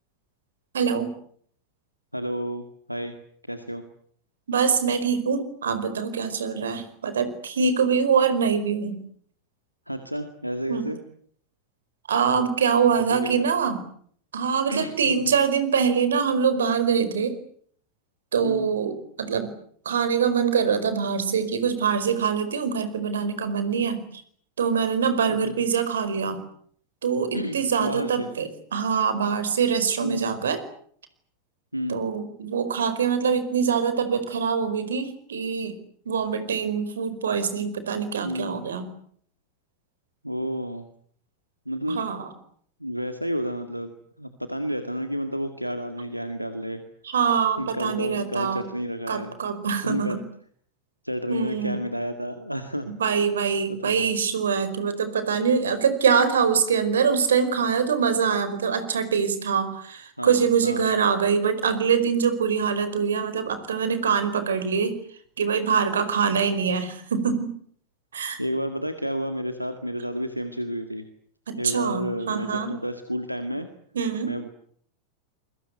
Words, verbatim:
Hello. Hello. हाय। कैसे हो? बस मैं ठीक हूँ। आप बताओ क्या चल रहा है। पता ठीक भी हूँ और नहीं भी हूँ। अच्छा, ऐसे हम्म। कैसे? अब क्या हुआ था कि ना, हाँ मतलब तीन चार दिन पहले ना हम लोग बाहर गए थे। हम्म। तो मतलब खाने का मन कर रहा था बाहर से, कि कुछ बाहर से खा लेती हूँ, घर पे बनाने का मन नहीं है। तो मैंने ना बर्गर हम्म। पिज्जा खा लिया। तो इतनी ज्यादा बाहर तब, से? हाँ बाहर से रेस्टोरेंट में जाकर। तो हम्म। वो खा के मतलब इतनी ज्यादा तबीयत खराब हो गई थी कि वॉमिटिंग, फूड पॉइजनिंग, पता नहीं क्या क्या हो गया। ओ, मतलब हाँ। वैसा ही होता, मतलब अब पता नहीं रहता ना कि मतलब वो क्या डाल रहे हैं क्या नहीं डाल रहे। हाँ पता नहीं बहुत रहता वो चटनी लगा कब था। कब चट, चटनी में क्या हम्म। मिलाया था? वही वही वही इशू है कि मतलब पता नहीं मतलब क्या था उसके अंदर। उस टाइम खाया तो मजा आया, मतलब अच्छा टेस्ट था। खुशी हाँ खुशी घर हाँ। आ गई, बट अगले दिन जो बुरी हालत हुई है, मतलब अब तो मैंने कान पकड़ लिए कि भाई बाहर का खाना ही नहीं है। एक बार पता है क्या हुआ मेरे साथ? मेरे साथ भी सेम चीज़ हुई थी। एक अच्छा। बार हाँ हाँ। मतलब स्कूल टाइम में हम्म। मैं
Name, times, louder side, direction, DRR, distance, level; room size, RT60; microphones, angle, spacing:
voice 1, 0.7-1.1 4.5-9.0 10.7-10.9 12.1-13.8 14.3-17.3 18.3-19.5 19.8-24.2 24.6-26.4 27.0-30.6 31.9-35.8 36.0-38.9 41.9-42.3 47.0-48.6 49.1-50.2 51.3-51.8 52.9-65.0 65.4-67.5 68.1-68.4 71.5-72.7 73.9-74.3, right 6 dB, 65° right, 12 dB, 4.9 m, -24 dB
voice 2, 2.1-3.2 3.5-3.8 9.9-11.0 12.9-13.4 14.7-15.3 18.4-18.7 25.4-25.5 27.3-28.3 30.0-30.4 31.7-32.0 38.2-38.6 40.2-40.9 41.7-42.0 42.8-43.9 44.2-46.8 47.6-49.3 49.8-50.2 51.0-52.9 53.7-54.0 60.2-60.9 68.4-71.0 71.6-73.7 74.2-74.5, equal, 90° right, 7 dB, 2.0 m, -30 dB
29.0 x 22.0 x 8.2 m, 0.63 s
figure-of-eight pair, 90°, 0 cm